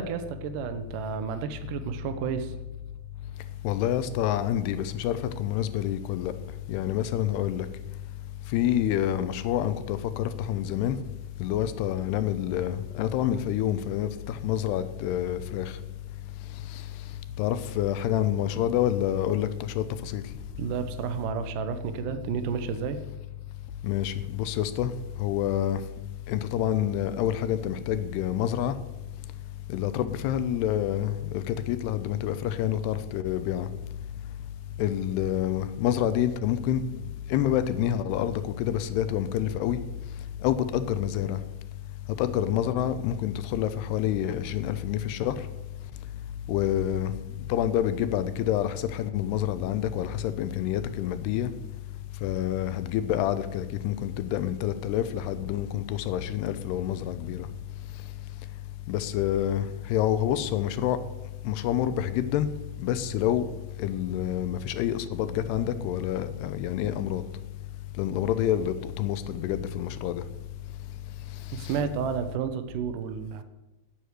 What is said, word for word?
يا اسطى كده انت ما عندكش فكرة مشروع كويس؟ والله يا اسطى عندي، بس مش عارف هتكون مناسبة ليك ولا لأ. يعني مثلا هقول لك، في آه، مشروع انا كنت بفكر افتحه من زمان، اللي هو يا اسطى نعمل آه، انا طبعا من الفيوم، فانا تفتح مزرعة آه، فراخ. تعرف آه، حاجة عن المشروع ده ولا اقول لك شوية تفاصيل؟ لا بصراحة ما اعرفش، عرفني كده دنيته ماشية ازاي. ماشي، بص يا اسطى، هو انت طبعا آه، اول حاجة انت محتاج آه، مزرعة اللي هتربي فيها ال- آه، الكتاكيت لحد ما تبقى فراخ يعني وتعرف تبيعها. المزرعة دي انت ممكن اما بقى تبنيها على ارضك وكده، بس ده هتبقى مكلفة قوي، او بتأجر مزارع. هتأجر المزرعة ممكن تدخلها في حوالي عشرين ألف جنيه في الشهر. وطبعا بقى بتجيب بعد كده على حسب حجم المزرعة اللي عندك وعلى حسب إمكانياتك المادية. فهتجيب بقى عدد كتاكيت ممكن تبدأ من تلات آلاف لحد ممكن توصل عشرين ألف لو المزرعة كبيرة. بس آه، هي هو بص، هو مشروع مشروع مربح جدا، بس لو ال- مفيش أي إصابات جت عندك ولا يعني إيه أمراض، لأن الأمراض هي اللي بتقطم وسطك بجد في المشروع ده. سمعت اه عن انفلونزا الطيور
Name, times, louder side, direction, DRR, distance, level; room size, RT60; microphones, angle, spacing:
voice 1, 0.0-2.5 20.6-23.0 71.5-73.4, right 7 dB, 70° right, 9 dB, 2.2 m, -31 dB
voice 2, 3.6-6.3 6.7-7.7 8.5-11.0 11.4-15.7 16.7-16.8 17.4-20.2 23.8-24.9 25.2-25.8 26.3-28.8 29.7-33.7 34.8-36.8 37.3-39.8 40.4-41.4 42.2-45.4 46.5-47.1 47.5-51.5 52.2-57.5 58.9-61.0 61.4-62.5 62.8-63.5 63.8-67.2 68.0-70.2 71.6-71.8, left 11 dB, 90° left, 12 dB, 2.9 m, -27 dB
9.7 x 8.4 x 9.4 m, 0.97 s
omnidirectional pair, 4.6 m